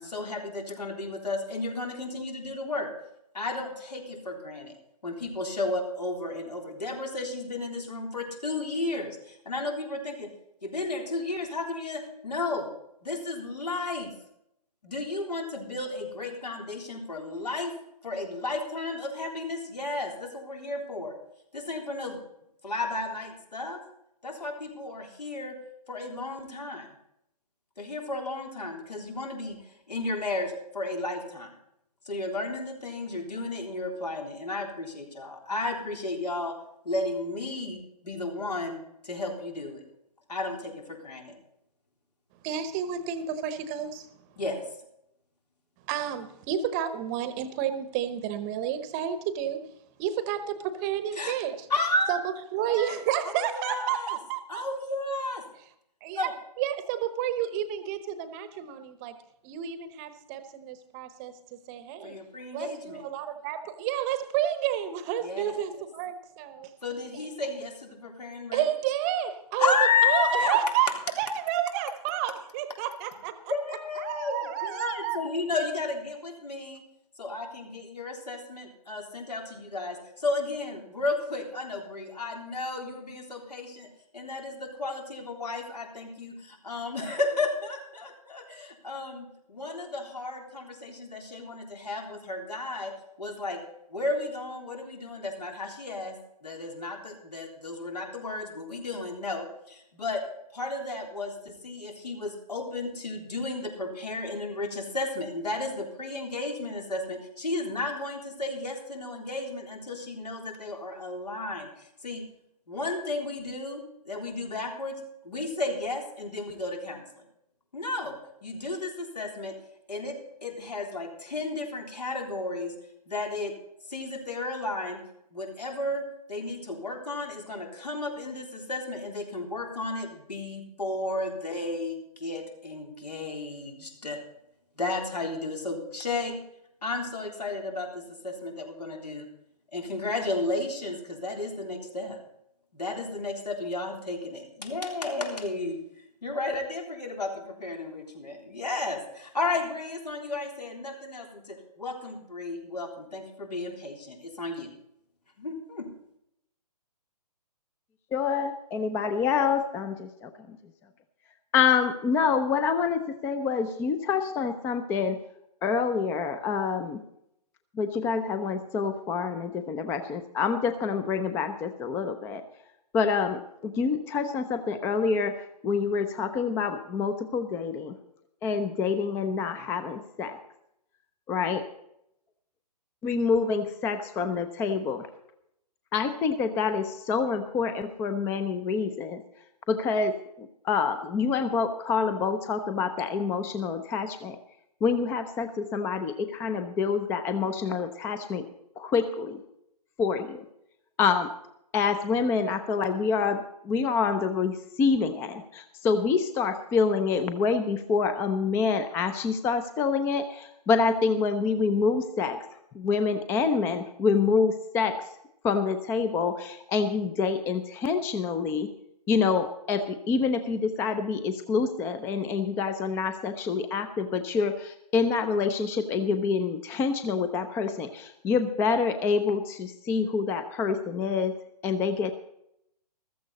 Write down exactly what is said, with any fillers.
so happy that you're going to be with us and you're going to continue to do the work. I don't take it for granted when people show up over and over. Deborah says she's been in this room for two years. And I know people are thinking, you've been there two years. How come you? No, this is life. Do you want to build a great foundation for life, for a lifetime of happiness? Yes, that's what we're here for. This ain't for no fly-by-night stuff. That's why people are here for a long time. They're here for a long time because you want to be in your marriage for a lifetime. So you're learning the things, you're doing it, and you're applying it. And I appreciate y'all. I appreciate y'all letting me be the one to help you do it. I don't take it for granted. Can I say one thing before she goes? Yes. Um, you forgot one important thing that I'm really excited to do. You forgot to prepare this dish. Oh! So before you... yes! Oh, yes! Yeah, yeah, so before you even get to the matrimony, like, you even have steps in this process to say, hey, for your let's do a lot of that. Pre- yeah, let's pregame. Let's yes. do this work. So So did he say yes to the preparing? He did. I was ah! like, oh. So you know you got to get with me so I can get your assessment uh, sent out to you guys. So again, real quick, I know, Bree, I know you were being so patient, and that is the quality of a wife. I thank you. Um, um, one of the hard conversations that Shay wanted to have with her guy was like, where are we going? What are we doing? That's not how she asked. That is not the, that those were not the words. What we doing? No. But part of that was to see if he was open to doing the prepare and enrich assessment. And that is the pre-engagement assessment. She is not going to say yes to no engagement until she knows that they are aligned. See, one thing we do that we do backwards, we say yes and then we go to counseling. No, you do this assessment and it, it has like ten different categories that it sees if they're aligned. Whatever they need to work on is going to come up in this assessment and they can work on it before they get engaged. That's how you do it. So Shay, I'm so excited about this assessment that we're going to do. And congratulations, because that is the next step. That is the next step and y'all have taken it. Yay! You're right, I did forget about the prepared enrichment. Yes. All right, Bree, it's on you. I ain't saying nothing else until welcome, Bree. Welcome. Thank you for being patient. It's on you. Sure. Anybody else? I'm just joking. I'm just joking. Um, no, what I wanted to say was you touched on something earlier, um, but you guys have went so far in the different directions. I'm just going to bring it back just a little bit. But um, you touched on something earlier when you were talking about multiple dating and dating and not having sex, right? Removing sex from the table. I think that that is so important for many reasons because uh, you and both, Carla both talked about that emotional attachment. When you have sex with somebody, it kind of builds that emotional attachment quickly for you. Um, as women, I feel like we are we are on the receiving end. So we start feeling it way before a man actually starts feeling it. But I think when we remove sex, women and men remove sex from the table and you date intentionally, you know, if even if you decide to be exclusive and, and you guys are not sexually active, but you're in that relationship and you're being intentional with that person, you're better able to see who that person is and they get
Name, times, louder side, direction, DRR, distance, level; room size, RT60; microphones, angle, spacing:
voice 1, 0.0-2.9 3.3-4.7 5.0-10.3 10.6-12.7 13.0-14.1 14.8-17.7 18.0-21.2 21.5-22.2 22.6-23.8 24.2-25.6 25.9-26.9 27.8-29.6 29.9-31.5 32.1-36.5 36.8-38.8 39.0-39.8 40.3-41.3 44.4-44.6 51.2-51.3 51.7-52.2 52.7-53.0 53.3-54.2 54.5-55.4 56.2-56.3 62.0-63.0 65.2-65.5 66.8-68.7 69.6-70.6 73.5-76.8 77.2-93.6 93.9-96.2 96.4-100.2 100.5-111.7 112.0-112.2 112.7-115.0 115.2-117.2 117.7-119.6 119.9-120.2 120.4-122.7 123.1-123.5 123.9-125.0 125.3-126.0 126.3-134.2 134.8-136.4 136.8-139.3 139.7-142.2 142.7-145.8 146.2-154.7 155.4-155.9, left 3 dB, 80° left, 1 dB, 3.7 m, -33 dB
voice 2, 42.4-44.1 45.9-49.6 50.0-51.5 52.1-54.6 56.0-56.3 56.6-59.2 59.4-62.1 62.5-66.7 67.1-67.2 68.5-69.7 70.0-73.5 74.0-75.2, right 10 dB, 25° right, 11 dB, 0.9 m, -30 dB
voice 3, 158.1-160.6 161.5-165.2 165.6-167.0 167.8-172.4 172.9-175.3 175.6-178.0 178.4-180.4 181.3-181.7 183.0-185.1 185.9-189.2 189.7-194.4 194.8-198.5 198.8-199.4 200.0-200.4 201.0-201.3 201.7-212.4 212.7-215.0 215.4-218.7 219.1-231.3 231.6-232.1, left 5 dB, 10° left, 9 dB, 0.5 m, -27 dB
15.0 x 13.5 x 4.1 m, 0.78 s
figure-of-eight pair, 135°, 21 cm